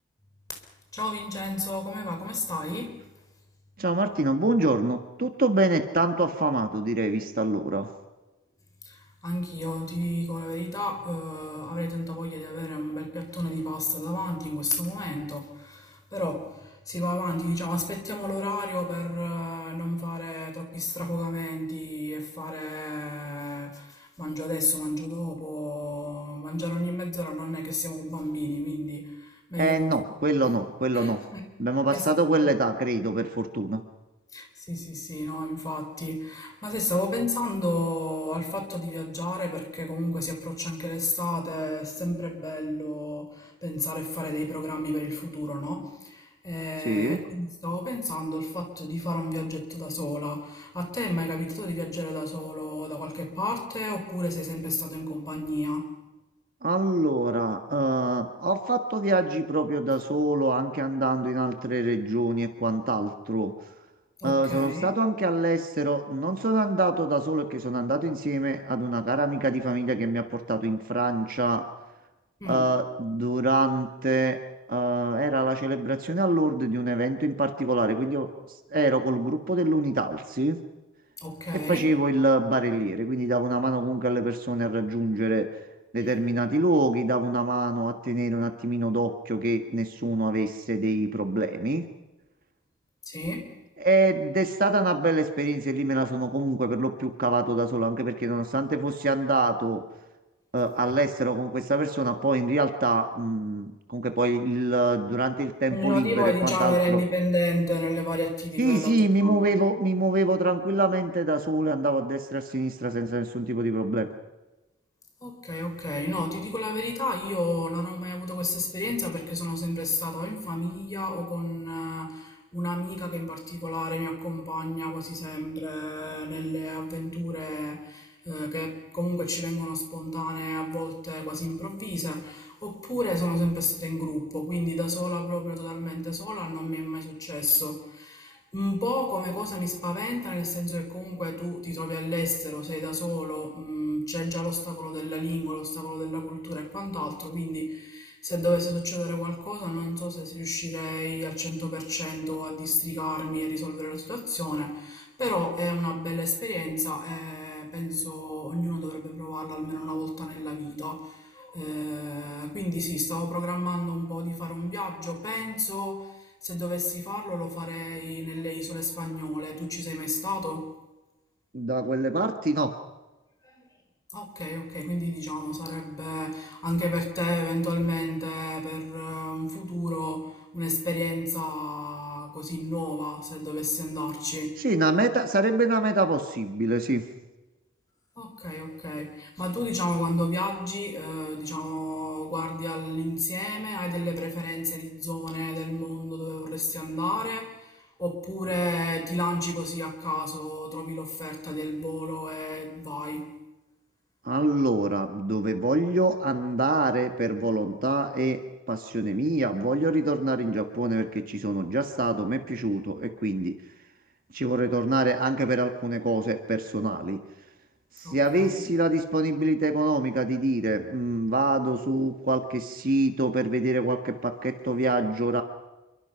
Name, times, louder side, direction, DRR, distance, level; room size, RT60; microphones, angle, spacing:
voice 1, 0.9-3.0 8.9-29.9 30.9-31.5 31.9-32.5 34.3-55.9 64.2-64.9 72.4-72.7 81.2-81.9 86.0-86.1 93.1-93.5 105.7-109.4 115.2-170.7 173.4-173.6 174.1-184.6 188.2-203.3 218.0-218.6, left 1 dB, 20° left, 4 dB, 4.2 m, -31 dB
voice 2, 3.8-7.9 29.6-31.2 31.6-33.8 46.8-47.2 56.6-63.5 64.2-71.6 72.4-74.4 74.7-78.3 78.7-80.6 81.5-85.5 85.9-91.9 93.8-99.8 100.5-107.0 108.6-114.1 171.5-172.7 184.6-187.0 204.2-208.4 208.7-213.6 214.3-217.2 218.0-225.4, right 2 dB, 50° right, 7 dB, 1.6 m, -25 dB
27.5 x 24.0 x 5.8 m, 1.1 s
head